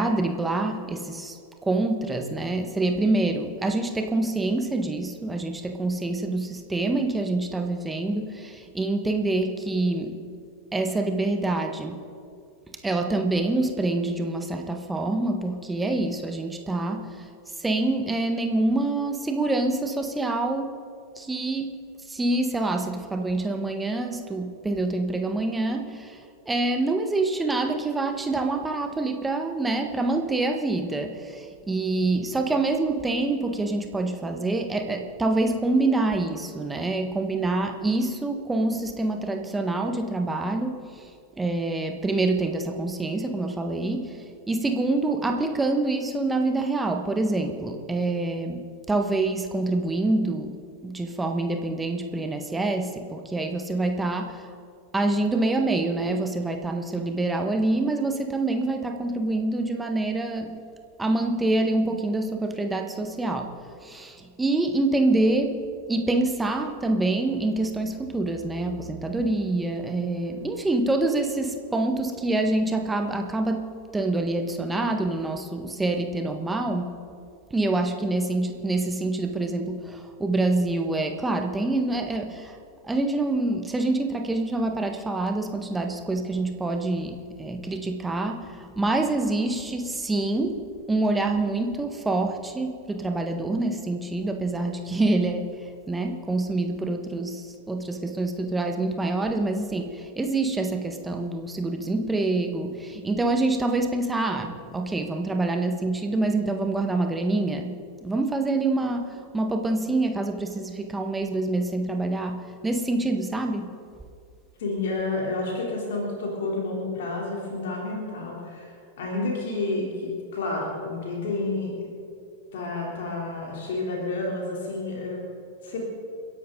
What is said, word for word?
a driblar esses contras, né, seria primeiro a gente ter consciência disso, a gente ter consciência do sistema em que a gente está vivendo e entender que essa liberdade, ela também nos prende de uma certa forma, porque é isso, a gente está sem é, nenhuma segurança social que se, sei lá, se tu ficar doente amanhã, se tu perder o teu emprego amanhã, é, não existe nada que vá te dar um aparato ali para, né, para manter a vida. E, só que ao mesmo tempo o que a gente pode fazer é, é talvez combinar isso, né? Combinar isso com o sistema tradicional de trabalho, é, primeiro tendo essa consciência, como eu falei, e segundo, aplicando isso na vida real. Por exemplo, é, talvez contribuindo de forma independente para o I N S S, porque aí você vai estar tá agindo meio a meio, né? Você vai estar tá no seu liberal ali, mas você também vai estar tá contribuindo de maneira a manter ali um pouquinho da sua propriedade social. E entender e pensar também em questões futuras, né? Aposentadoria, é, enfim, todos esses pontos que a gente acaba, acaba estando ali adicionado no nosso C L T normal. E eu acho que nesse, nesse sentido, por exemplo, o Brasil é, claro, tem... É, é, a gente não, se a gente entrar aqui, a gente não vai parar de falar das quantidades de coisas que a gente pode é, criticar, mas existe, sim, um olhar muito forte para o trabalhador nesse sentido, apesar de que ele é, né, consumido por outros, outras questões estruturais muito maiores, mas assim, existe essa questão do seguro-desemprego. Então a gente talvez pensar, ah, ok, vamos trabalhar nesse sentido, mas então vamos guardar uma graninha? Vamos fazer ali uma, uma poupancinha, caso eu precise ficar um mês, dois meses sem trabalhar, nesse sentido, sabe? Sim, eu acho que a questão que tu tocou do longo prazo é fundamental. Ainda que, claro, ninguém tem, tá, tá cheio da grana, mas assim, você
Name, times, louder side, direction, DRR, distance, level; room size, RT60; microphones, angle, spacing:
voice 1, 0.0-1.4 1.6-10.2 10.7-12.0 12.8-17.3 17.6-20.8 21.2-26.2 26.4-41.0 41.4-50.6 50.8-54.5 54.9-60.6 61.0-76.9 77.5-82.6 82.8-113.7, right 2 dB, 10° right, 5 dB, 1.5 m, -26 dB
voice 2, 114.6-118.7 119.0-122.0 122.5-125.2 125.6-125.9, left 2 dB, 55° left, -2 dB, 3.6 m, -30 dB
30.0 x 11.0 x 4.0 m, 2.4 s
figure-of-eight pair, 90°, 0 cm